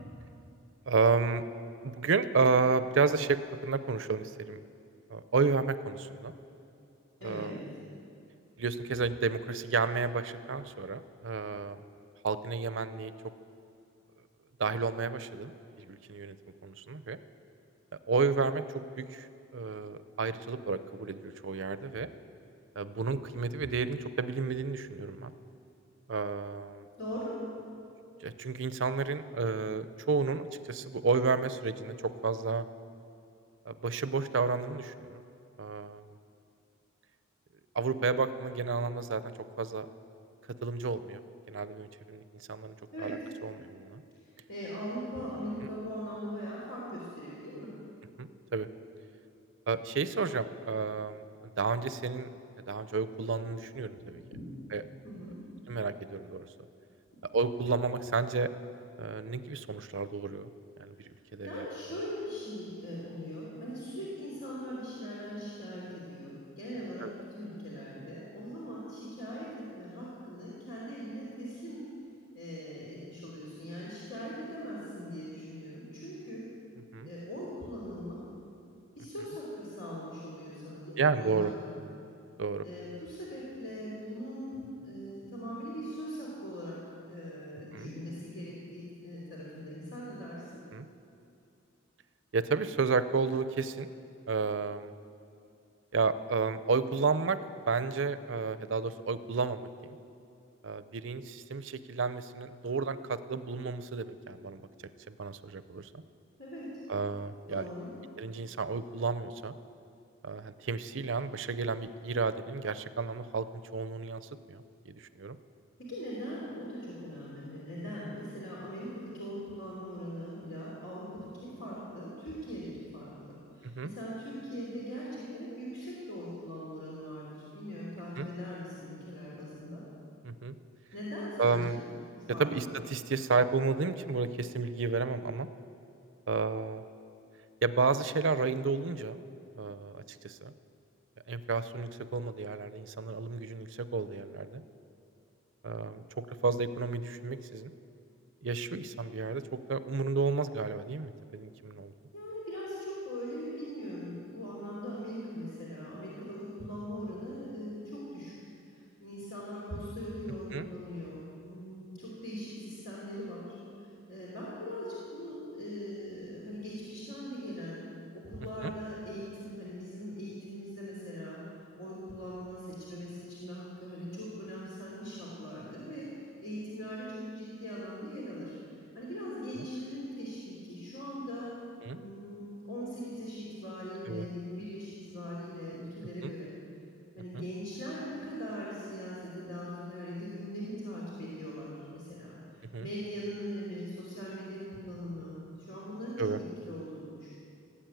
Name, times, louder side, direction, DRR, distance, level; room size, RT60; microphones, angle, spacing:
voice 1, 0.9-1.4 1.8-4.6 5.1-6.3 7.2-7.5 8.6-11.8 12.2-13.1 14.6-15.5 15.8-16.4 16.6-17.2 18.1-18.6 19.0-19.3 19.5-22.1 22.8-25.3 26.1-26.9 28.2-32.6 33.7-35.2 35.6-36.1 37.7-39.9 40.6-41.2 41.5-42.7 43.0-43.2 43.4-44.0 48.2-48.7 49.7-51.2 51.6-52.3 52.7-54.2 54.7-54.8 55.7-56.5 57.3-58.5 59.0-60.5 60.8-60.9 61.3-61.7 67.0-67.1 76.9-77.1 81.0-81.5 82.4-82.6 87.7-87.9 90.7-90.9 92.3-93.9 94.3-94.9 95.9-97.4 97.7-100.0 100.6-104.6 105.1-105.9 106.9-107.7 108.2-109.5 110.2-113.5 113.7-114.2 114.5-115.4 123.6-123.9 128.2-128.3 130.2-130.6 131.4-131.8 132.4-135.5 136.3-136.8 137.6-139.2 139.6-140.5 141.3-144.6 145.6-147.7 148.4-149.4 149.7-151.9 160.5-160.7 168.6-168.7 181.8-182.0 184.1-184.3 186.2-186.3 187.3-187.4 192.7-192.9 196.2-196.4, right 4 dB, 70° right, 13 dB, 0.6 m, -31 dB
voice 2, 7.2-7.6 27.0-27.6 42.9-43.1 44.5-47.7 54.0-54.4 55.0-55.6 61.4-71.8 72.3-76.4 77.0-78.2 78.9-81.7 82.6-86.8 87.1-90.6 106.4-106.7 107.5-107.9 115.8-129.8 130.9-131.8 132.2-132.7 152.1-163.6 164.1-167.8 168.1-171.4 171.8-178.6 178.9-181.5 181.9-186.5 187.1-196.3 196.7-197.3, equal, 75° left, -6 dB, 3.2 m, -41 dB
17.0 x 8.6 x 9.1 m, 2.6 s
head